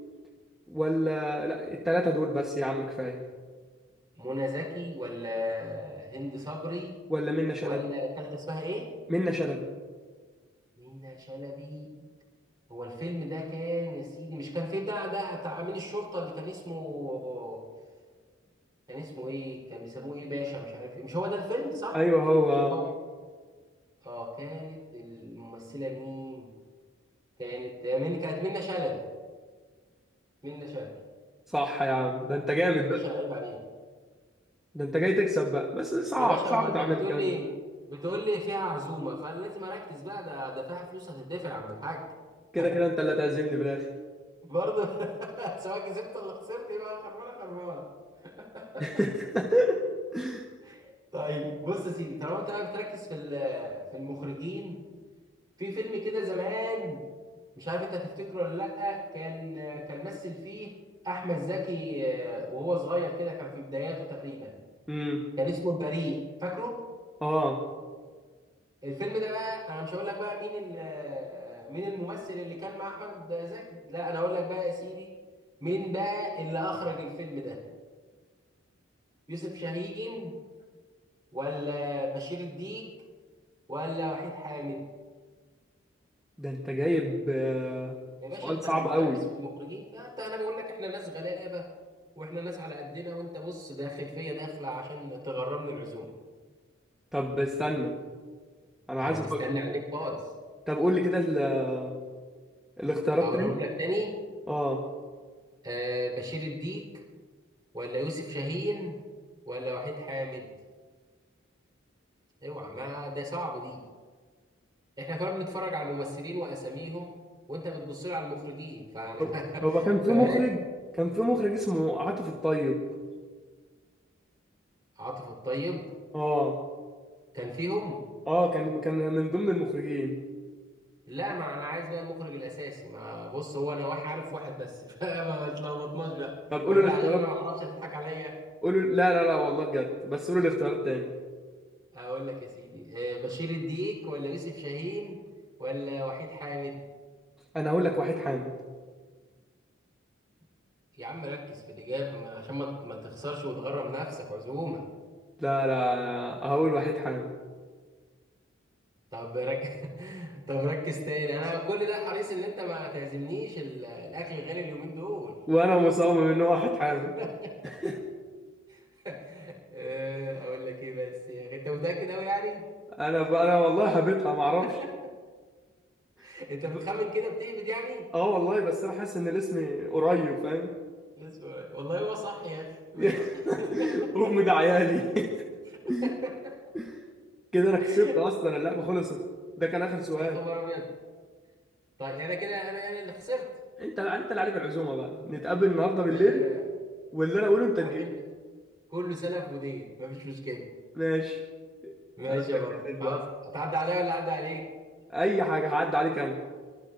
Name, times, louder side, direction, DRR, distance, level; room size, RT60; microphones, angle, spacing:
voice 1, 0.7-3.2 7.1-7.9 9.1-9.7 21.9-22.8 31.5-33.0 34.7-37.3 42.5-43.9 48.8-49.8 50.1-50.4 64.9-65.2 67.2-67.6 86.4-88.0 88.4-89.2 97.1-97.9 98.9-99.4 100.7-101.9 102.8-103.5 104.5-104.8 119.2-119.3 119.6-120.6 120.9-122.8 126.1-126.6 128.3-130.2 136.5-137.2 138.6-141.1 147.5-148.5 155.4-157.3 165.5-167.1 167.8-168.0 173.0-174.7 178.1-180.7 183.0-185.3 185.8-186.1 186.7-186.9 187.5-189.2 189.6-190.4 193.8-196.4 197.1-198.0 201.0-201.4 201.8-201.9 202.3-202.4 202.8-203.1 205.1-206.4, equal, ahead, -2 dB, 1.2 m, -26 dB
voice 2, 4.2-6.9 7.6-8.9 10.8-12.1 12.7-17.6 18.9-22.0 22.5-22.8 24.0-26.5 27.4-29.0 30.4-30.9 32.7-33.6 36.2-37.5 37.9-42.0 42.6-42.7 44.4-47.9 48.2-49.0 50.6-54.8 55.6-57.0 57.5-60.7 61.0-64.5 65.4-66.8 68.8-75.1 75.6-77.6 79.3-80.3 81.3-82.9 83.7-84.8 88.2-89.1 89.4-91.7 92.2-96.1 99.0-100.2 103.2-104.2 105.6-107.0 107.7-109.0 109.5-110.5 112.4-113.8 115.0-117.1 117.5-120.4 125.0-125.8 127.3-128.0 131.1-136.3 136.7-138.4 141.9-145.2 145.6-146.8 151.0-154.8 159.1-165.4 167.2-167.5 168.7-168.8 169.0-172.6 174.8-174.9 176.2-178.1 181.2-183.2 183.8-183.9 186.0-186.5 187.8-188.2 190.2-190.9 192.0-193.5 196.1-196.6 197.8-198.1 198.9-200.6 202.2-204.7, equal, 20° right, -2 dB, 4.0 m, -34 dB
25.5 x 20.0 x 2.6 m, 1.5 s
head